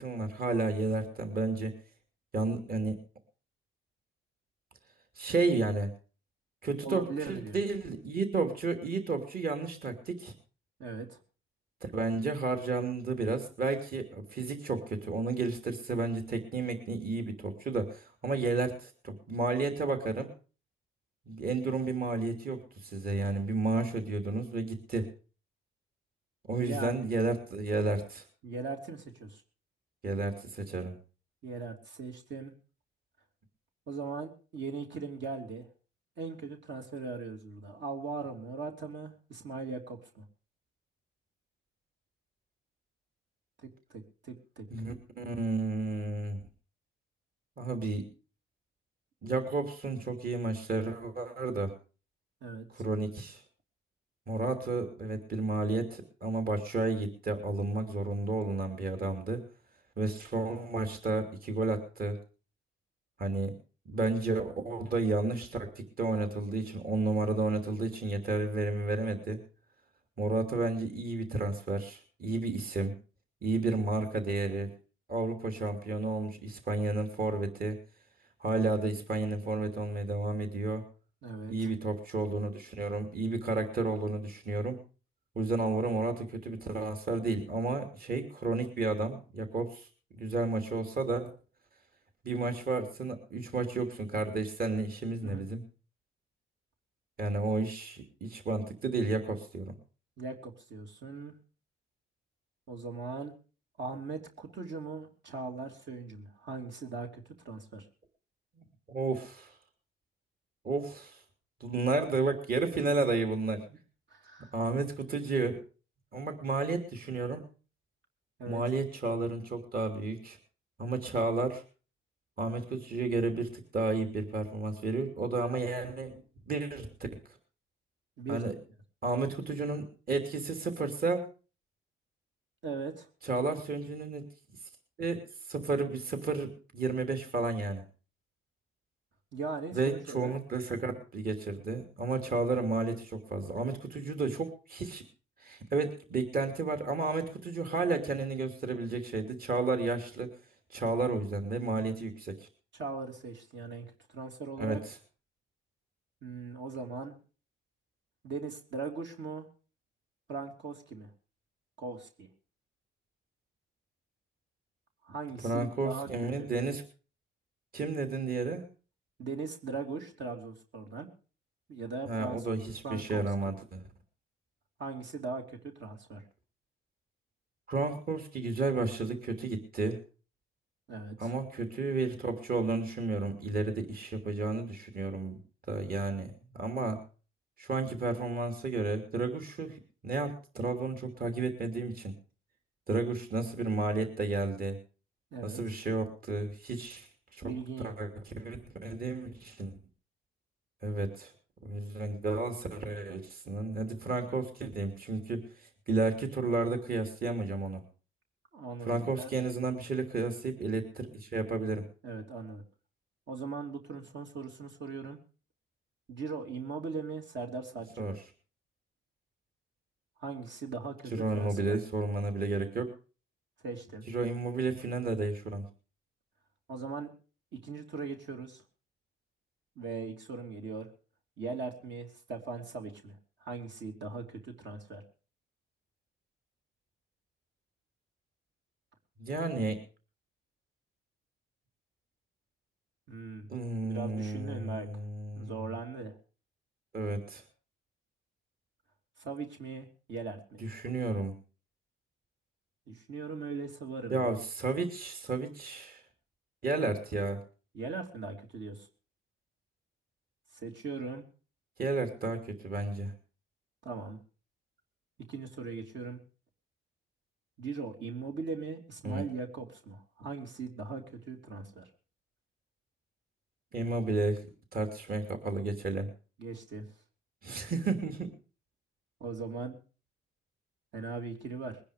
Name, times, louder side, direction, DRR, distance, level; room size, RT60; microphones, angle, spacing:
voice 1, 0.0-1.7 2.3-3.0 5.2-5.9 6.6-10.3 11.9-20.3 21.3-25.1 26.5-28.2 30.0-31.0 44.7-46.4 47.6-48.1 49.2-51.7 52.7-53.4 54.3-59.4 60.0-62.2 63.2-63.5 63.9-69.4 70.2-72.9 73.4-74.7 75.1-77.8 78.4-80.8 81.5-84.8 85.4-89.9 90.2-91.3 92.2-95.6 97.2-99.7 108.6-109.5 110.6-111.2 111.6-113.6 114.5-115.6 116.1-117.4 118.5-120.4 120.8-121.6 122.4-126.1 126.5-126.9 128.3-128.5 129.0-131.2 133.2-134.2 135.0-137.8 139.7-145.0 145.4-150.3 150.7-152.3 154.6-154.8 165.4-166.8 167.7-168.7 172.1-173.8 177.7-180.0 181.2-185.4 185.7-187.0 187.6-189.8 190.0-192.1 192.9-194.8 195.4-197.1 197.3-197.5 197.8-199.7 200.8-201.3 201.6-205.5 205.9-207.8 208.9-211.8 218.0-218.1 221.1-222.9 224.1-225.6 239.2-239.8 243.5-245.7 246.9-247.4 250.6-251.3 254.1-256.0 256.6-257.4 261.8-263.1 269.0-269.2 273.7-274.4 274.7-276.1 277.4-278.3, right 3 dB, 45° right, 5 dB, 3.0 m, -32 dB
voice 2, 6.8-7.6 10.8-11.2 26.6-27.1 28.4-29.4 31.4-32.5 33.9-35.7 36.2-40.2 43.6-44.7 52.4-52.7 81.2-81.7 95.2-95.4 100.2-101.3 102.7-103.3 103.8-107.9 112.8-112.9 114.1-114.5 118.4-118.6 128.2-128.4 132.6-133.1 139.3-140.3 152.7-154.8 156.2-157.1 158.2-159.5 160.3-161.1 161.8-162.3 165.0-166.1 166.4-166.5 169.2-171.1 171.7-172.5 172.8-173.5 174.8-176.2 180.9-181.3 195.3-195.6 197.4-197.9 208.5-209.3 212.0-212.6 213.3-215.2 216.1-218.1 220.2-221.8 223.6-224.1 226.7-227.1 227.5-228.6 229.8-230.9 231.4-233.2 233.4-235.0 243.1-243.5 243.8-244.9 245.3-246.1 249.2-250.6 252.9-254.3 257.7-258.9 260.5-261.2 263.8-264.2 265.3-266.2 267.6-271.9 276.4-276.9 279.2-279.8 280.9-281.8, right 4 dB, 65° right, 3 dB, 3.2 m, -39 dB
21.5 x 10.0 x 5.1 m, 0.38 s
cardioid pair, 90°, 20 cm